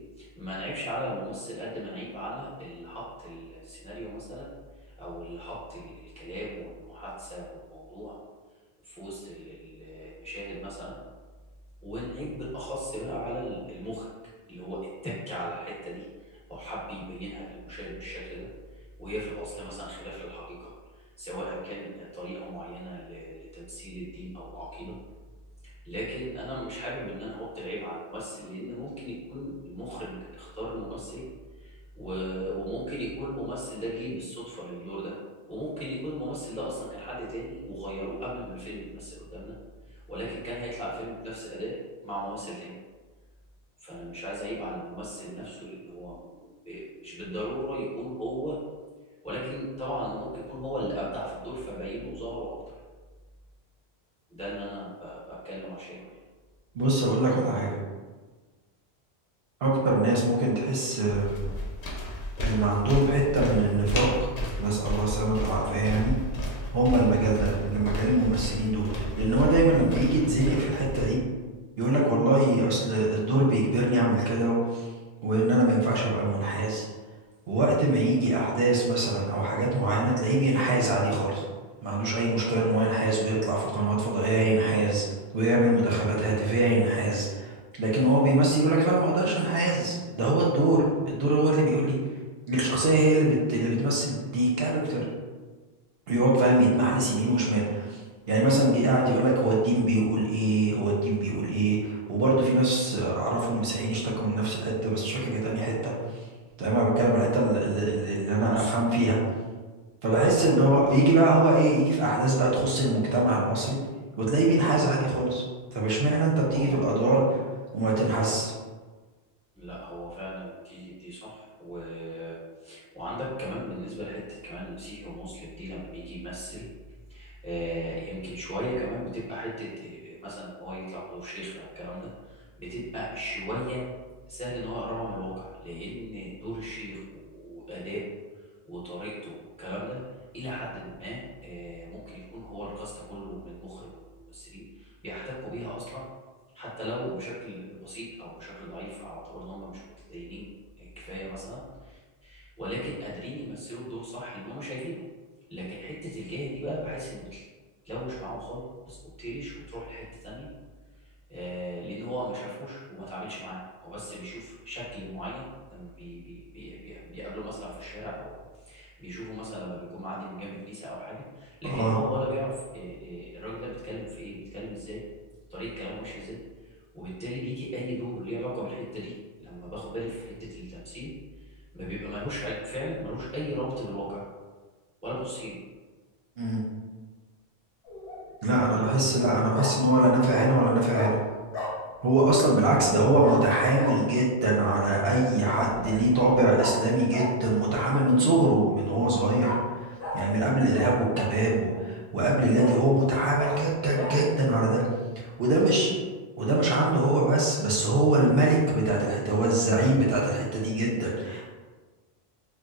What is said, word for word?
ما نعيبش على الممثل قد ما نعيب على اللي حط السيناريو مثلًا، أو اللي حط ال الكلام والمحادثة والموضوع في وسط ال ال المشاهد مثلًا، ونعيب بالأخص بقى على ال المُخرِج، اللي هو اتَّك على الحتّة دي أو حَب يبيّنها للمشاهد بالشكل ده، وهي في الأصل مثلًا خلاف للحقيقة، سواء كان طريقة معيّنة ل لتمثيل الدين أو العقيدة. لكن أنا مش حابب إن أنا أحُط العيب على الممثل، لإن ممكن يكون المُخرِج اختار الممثل و وممكن يكون الممثل ده جِه بالصدفة للدور ده، وممكن يكون الممثل ده أصلًا كان حد تاني وغيّروه قبل ما الفيلم يتمثّل قدّامنا، ولكن كان هيطلع الفيلم بنفس الأداء مع ممثل تاني. فأنا مش عايز أعيب على الممثل نفسه، لإن هو ب مش بالضرورة يكون هو، ولكن طبعًا ممكن يكون هو اللي أبدع في الدور فباين له ظهره أكتر. ده اللي أنا ب باتكلم عشانه يعني. بُص هاقول لك على حاجة، أكتر ناس ممكن تحس إن عندهم حتّة من النفاق، نسأل الله السلامة والعافية يعني، هم المجال ده، المجال الممثلين دول، لإن هو دايمًا لمّا ييجي يتزنق في الحتّة دي، يقول لك والله أصل الدور بيجبرني أعمل كده، و وإن أنا ما ينفعش أبقى منحاز، ووقت ما ييجي أحداث مثلًا أو حاجات معيّنة تلاقيه بينحاز عليه خالص، ما عندوش أي مشكلة إن هو ينحاز ويطلع في قنوات فضائية ينحاز، ويعمل مداخلات هاتفية ينحاز، لكن هو بيمثل يقول لك لأ ما أقدرش أنحاز، ده هو الدور، الدور هو اللي بيقول لي، الشخصية هي اللي بت اللي بتمثل دي character، ويقعد فاهم يتمحلس يمين وشمال، يعني مثلًا جه قاعد يقول لك هو الدين بيقول إيه، هو الدين بيقول إيه، وبرضه في ناس أعرفهم مسيحيين اشتكوا من نفس الحتّة بس مش فاكر كانت أنهي حتّة، تمام، أنا باتكلم على الحتّة ال ال ال اللي أنا بُص أفهم فيها. فباحس إن هو ييجي بقى هو إيه، ييجي في أحداث بقى تخُص المجتمع المصري وتلاقيه بينحاز عليه خالص، طَب اشمعنى أنت بتيجي في الأدوار وما تنحازش؟ لأ، هو فعلًا دي دي صح، و وعندك كمان بالنسبة لحتّة كمان مسيحي ومسلم دي لمّا بييجي يمثّل، آآ يمكن شوية كمان بتبقى حتّة آآ مثلًا إن هو يطلع بدور شيخ أو الكلام ده، بتبقى شوية سهل إن هو يقرّبها من الواقع، لإن دور الشيخ وأداؤه وطريقته والكلام ده إلى حدٍ ما آآ ممكن يكون هو الcast كُلّه من مُخرِج وممثلين بيحتكّوا بيها أصلًا، حتّى لو بشكل بسيط أو بشكل ضعيف على اعتبار إن هم مش متدينين آآ كفاية مثلًا، ولكن قادرين يمثّلوا الدور صح لإن هم شايفينه. لكن حتّة الجاهل دي بقى باحس إن بتلوّش معاهم خالص وبتقلش وتروح لحتّة تانية، آآ لإن هو ما شافوش وما اتعاملش معاه، هو بس بيشوف شكل معيّن بي بي بي بي بيقابله مثلًا في الشارع، أو بيشوفه مثلًا لمّا بيكون معدّي من جنب كنيسة أو حاجة، لكن آه. هو ولا بيعرف آآ آآ الراجل ده بيتكلّم في إيه، بيتكلّم إزاي، طريقة كلامه ماشية إزاي، وبالتالي بييجي أي دور ليه علاقة بالحتّة دي لمّا باخد بالي في حتّة التمثيل، ما بيبقى ما لهوش ع فعلًا ما لهوش أي ربط بالواقع ولا بُصّيله. إمم. لأ أنا باحس لأ أنا باحس إن هو لا نافع هنا ولا نافع هنا، هو أصلًا بالعكس ده هو متحامل جدًا على أي حد ليه طابع إسلامي جدًا، متحامل من صغره، من وهو صغير، يعني من قبل الإرهاب والكباب و وقبل اللادي هو متحامل جدًا، جدًا على ده، وده مش وده مش عنده هو بس، بس هو المَلِك بتاعة الحتّة، هو الزعيم بتاعة الحتّة دي جدًا.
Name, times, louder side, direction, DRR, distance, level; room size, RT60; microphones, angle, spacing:
voice 1, 0.2-4.5 4.8-8.2 8.8-11.0 11.8-14.1 14.5-24.9 25.6-31.2 31.6-35.2 35.5-39.5 39.9-41.8 42.0-42.7 43.8-48.6 49.2-52.7 54.3-56.2 88.4-88.5 108.5-108.7 110.1-111.0 116.4-116.9 119.5-126.7 127.1-133.8 134.3-140.0 140.3-146.1 146.5-149.8 150.1-150.5 150.8-155.0 155.5-157.4 157.8-160.5 161.0-175.0 175.5-181.1 181.4-184.2 185.0-185.6 188.5-188.8 192.7-193.0 195.7-196.4, equal, 5° left, -8 dB, 0.9 m, -37 dB
voice 2, 56.7-57.8 59.6-61.3 62.4-64.3 64.6-66.2 66.7-71.2 71.8-74.9 75.2-76.8 77.5-81.4 81.8-85.1 85.3-92.0 92.5-95.0 96.1-98.0 98.3-105.9 106.6-109.2 110.0-113.8 114.2-115.4 115.7-117.4 117.7-118.5 171.6-172.0 186.4-186.6 188.4-191.2 192.0-204.8 205.2-205.9 206.4-211.5, right 2 dB, 70° right, -3 dB, 0.8 m, -23 dB
sound 1, 61.1-71.1, left 1 dB, 90° left, 0.9 m, -33 dB
Bark, 187.8-188.2 189.5-189.7 190.3-190.5 190.9-191.1 191.5-191.8 193.2-193.4 193.8-194.0 195.4-195.6 196.6-196.7 197.1-197.3 199.4-199.6 200.0-200.2 200.7-201.4 201.9-202.0 202.5-202.7 203.4-203.5 204.0-204.1, left 1 dB, 65° left, 1.0 m, -32 dB
3.9 x 2.3 x 2.3 m, 1.3 s
omnidirectional pair, 1.1 m